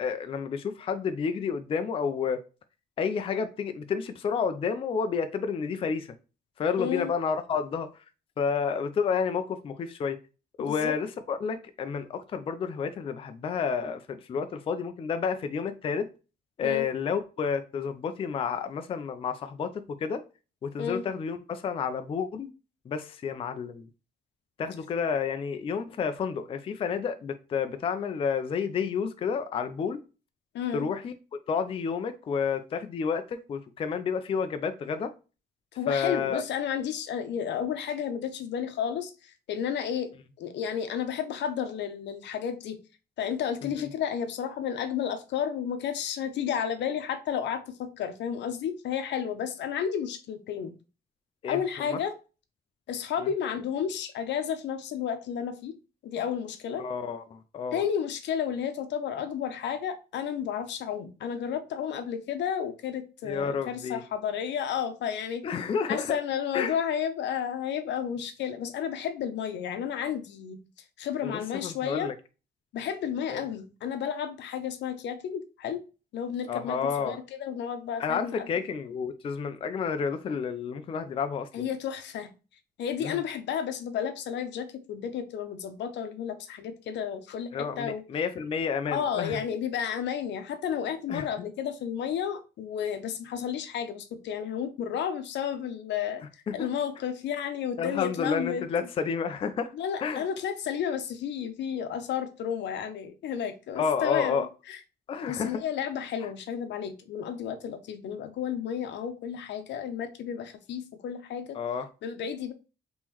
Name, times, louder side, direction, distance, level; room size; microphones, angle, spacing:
voice 1, 0.0-2.4 3.0-6.1 6.6-7.9 8.4-10.2 10.6-14.0 14.3-16.1 16.6-20.2 20.6-22.5 22.9-23.9 24.6-30.0 30.7-31.1 31.5-35.1 35.9-36.4 43.6-43.9 51.4-52.0 53.2-53.3 56.8-57.8 63.2-64.0 65.4-66.2 66.5-66.8 71.2-72.1 73.3-73.4 76.5-77.2 78.0-81.7 83.0-83.2 87.5-89.4 91.1-91.3 96.5-96.7 97.8-99.7 100.0-100.2 103.8-104.5 105.1-105.6 111.5-111.9, left 6 dB, 30° left, 0.3 m, -30 dB
voice 2, 6.8-7.1 10.6-10.9 16.6-16.9 20.8-21.0 30.5-30.9 35.8-40.1 40.4-42.8 43.2-50.7 51.5-52.1 52.9-55.7 56.0-56.8 57.7-65.4 65.9-70.6 71.0-72.1 72.7-75.8 76.1-78.5 81.5-82.3 82.8-87.5 87.8-88.0 88.9-98.9 99.7-104.8 105.2-111.6 112.0-112.5, left 8 dB, 85° left, 0.7 m, -32 dB
3.7 x 3.0 x 2.9 m
cardioid pair, 155°, 18 cm